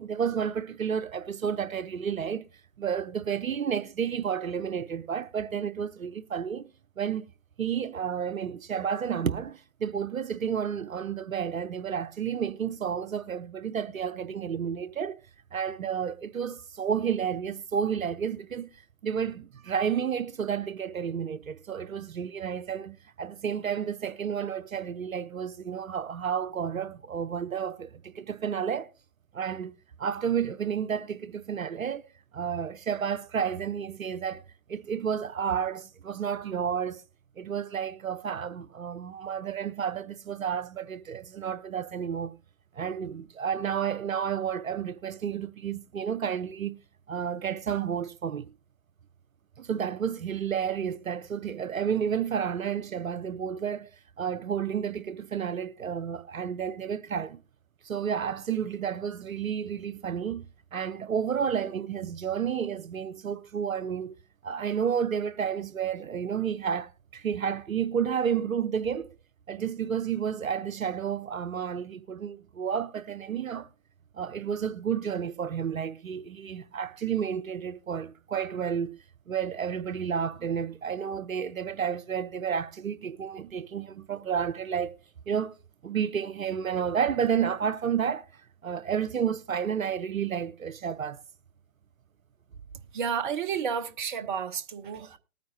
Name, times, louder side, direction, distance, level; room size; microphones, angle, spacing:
voice 1, 0.0-2.5 2.8-6.7 7.0-7.2 7.6-15.2 15.5-18.7 19.0-28.9 29.3-29.7 30.0-34.4 34.7-37.0 37.4-42.3 42.7-46.8 47.1-48.5 49.6-53.9 54.2-57.4 57.8-60.5 60.7-64.1 64.4-69.1 69.5-73.7 74.1-79.0 79.3-85.0 85.3-85.5 85.8-88.2 88.6-91.2, right 7 dB, 70° right, 0.8 m, -31 dB
voice 2, 92.9-95.2, right 7 dB, 35° right, 0.9 m, -31 dB
19.5 x 9.4 x 2.7 m
figure-of-eight pair, 130°, 42 cm